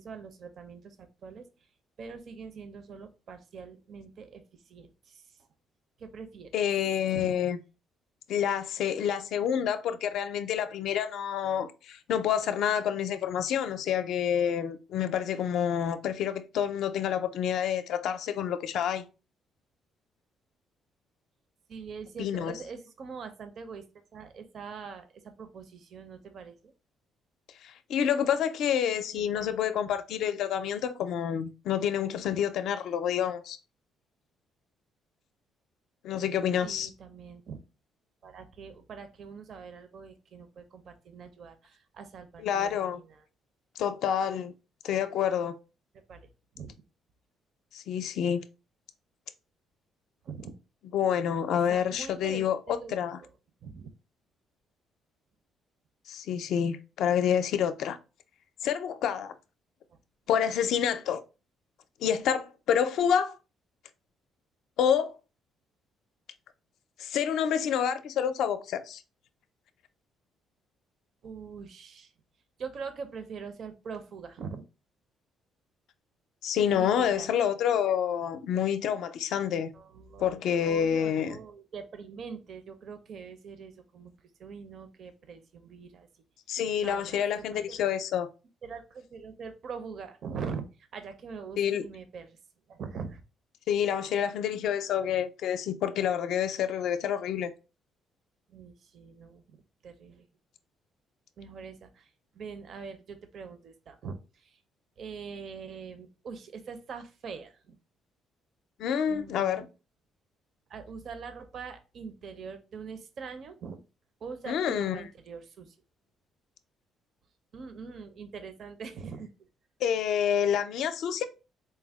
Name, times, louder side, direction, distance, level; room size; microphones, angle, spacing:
voice 1, 0.0-1.5 2.0-5.5 6.0-6.5 7.1-7.4 21.7-26.7 29.2-29.6 36.6-37.6 38.2-43.2 45.9-46.3 46.5-46.7 50.2-50.6 51.7-53.3 53.6-53.9 59.9-60.0 71.2-72.1 72.6-74.7 76.7-77.3 79.7-86.1 86.8-87.8 88.6-92.4 92.7-93.2 98.5-100.3 101.4-104.6 105.0-107.8 109.1-109.7 110.7-113.8 114.2-115.8 117.5-119.3, right 5 dB, 50° right, 0.5 m, -43 dB
voice 2, 6.5-7.6 8.3-19.0 22.2-22.5 27.6-33.6 36.0-36.9 42.4-43.0 43.8-44.5 44.8-45.6 47.7-48.4 50.9-53.2 56.1-58.0 58.6-59.3 60.3-61.2 62.0-63.4 64.8-65.1 67.0-69.0 76.4-79.7 80.2-81.4 86.5-88.3 91.6-91.8 93.7-97.5 108.8-109.7 114.5-115.0 119.8-121.3, left 8 dB, 70° left, 0.4 m, -28 dB
4.3 x 2.1 x 3.5 m
cardioid pair, 135°, 0 cm